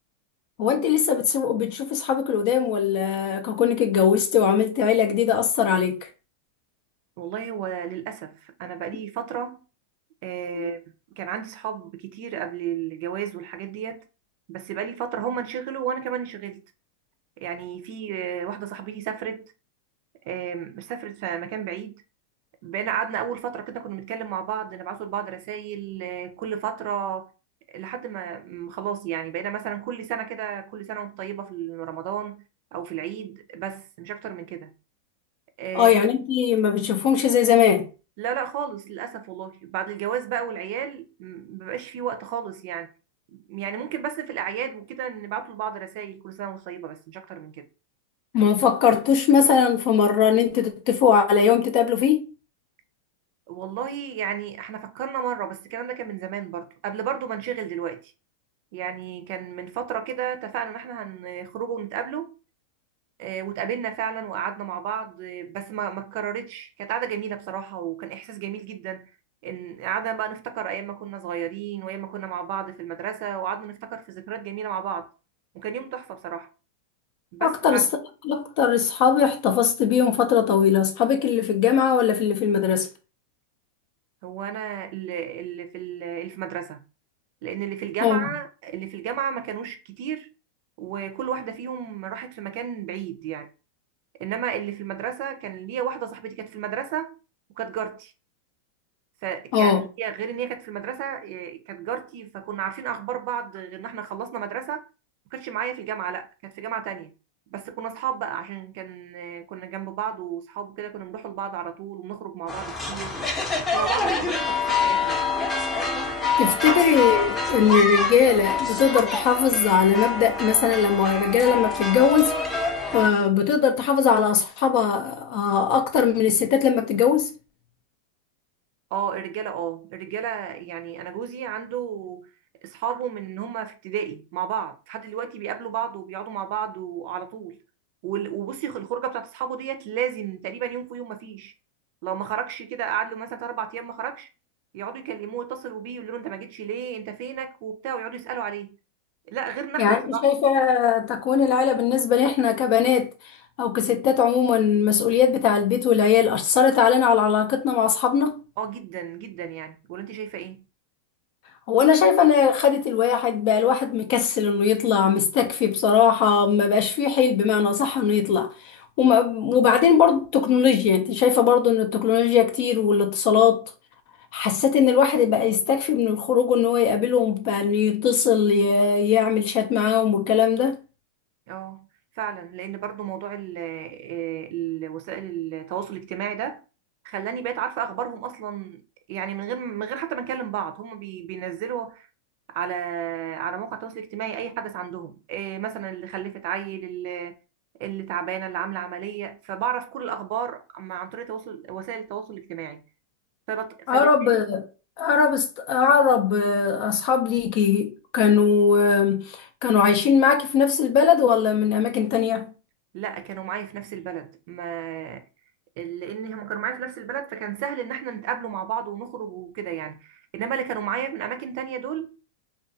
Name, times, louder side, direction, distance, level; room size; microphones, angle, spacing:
voice 1, 0.6-6.0 10.5-10.7 35.7-37.9 48.3-52.3 77.4-77.8 78.2-82.9 88.0-88.2 99.5-99.8 116.4-127.3 149.8-153.1 153.6-158.4 161.7-173.6 174.3-180.8 203.9-204.6 205.0-212.5, left 7 dB, 55° left, 0.4 m, -20 dB
voice 2, 7.2-9.6 10.2-10.8 11.1-14.1 14.5-16.6 17.4-19.5 20.2-22.0 22.6-27.3 27.7-32.4 32.7-34.7 35.6-36.0 38.2-42.9 43.3-47.7 53.5-58.1 58.7-62.3 63.2-69.1 69.4-75.1 75.5-76.5 77.3-77.9 84.2-86.8 87.4-90.3 90.8-93.5 94.2-97.1 97.6-98.1 99.2-104.9 105.3-107.1 107.5-113.2 113.7-115.3 116.4-116.9 128.9-132.3 132.6-137.6 138.0-141.5 142.0-144.3 144.7-148.7 149.3-150.3 158.6-160.6 181.5-181.9 182.2-186.6 187.0-188.8 189.1-192.1 192.5-197.4 197.8-202.8 203.5-204.4 212.9-215.2 215.8-222.1, right 9 dB, 60° right, 0.4 m, -32 dB
sound 1, 112.5-123.1, left 4 dB, 15° left, 0.6 m, -26 dB
2.3 x 2.2 x 2.6 m
hypercardioid pair, 120°, 0 cm